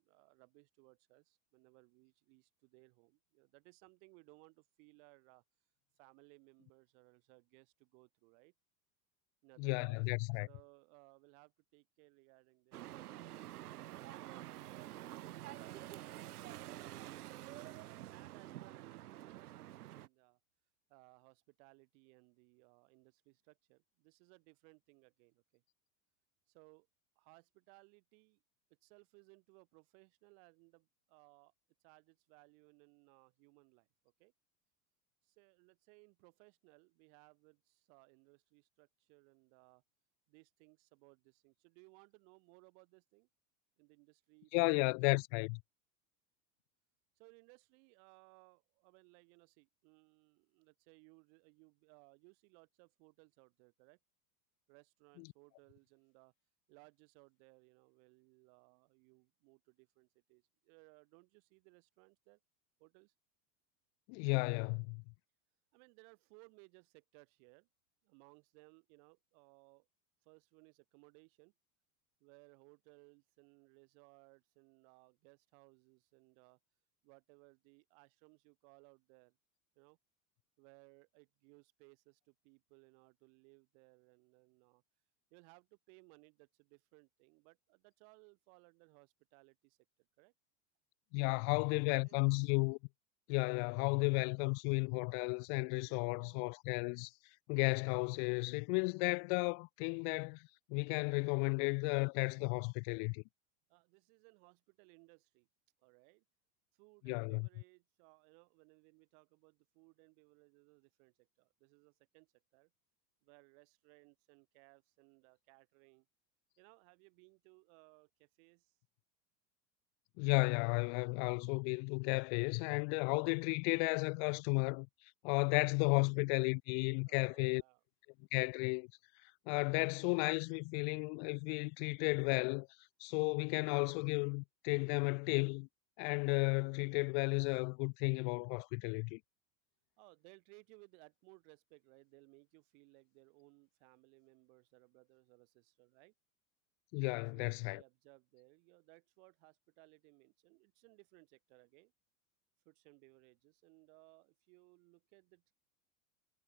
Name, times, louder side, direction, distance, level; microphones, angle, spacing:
voice 1, 0.0-5.4 6.0-8.5 9.4-10.1 10.5-14.1 14.5-16.4 16.7-16.9 18.1-20.4 20.9-25.6 26.5-26.9 27.2-28.4 28.8-31.5 31.8-34.3 35.2-39.8 40.3-43.3 43.8-44.6 45.1-45.2 47.2-54.0 54.7-56.3 56.7-62.4 62.8-63.1 65.7-67.7 68.0-69.9 70.2-71.5 72.2-76.6 77.0-79.4 79.8-80.0 80.6-84.8 85.3-90.3 91.3-92.2 95.8-96.6 103.7-105.5 105.8-106.2 106.7-112.7 113.2-116.1 116.6-118.8 125.5-126.0 127.1-127.8 140.0-146.1 147.2-151.9 152.6-155.5, right 40 dB or more, 60° right, 5.8 m, -64 dB
voice 2, 9.6-10.5 44.5-45.6 64.1-65.0 91.1-92.8 93.3-97.1 97.5-100.4 100.7-103.2 107.1-107.5 120.2-124.9 125.2-127.6 128.3-128.9 129.5-132.7 133.0-135.7 136.0-139.2 146.9-147.8, left 40 dB or more, 45° left, 0.5 m, -33 dB
sound 1, 12.7-20.1, right 14 dB, 80° right, 2.2 m, -48 dB
hypercardioid pair, 100°, 45 cm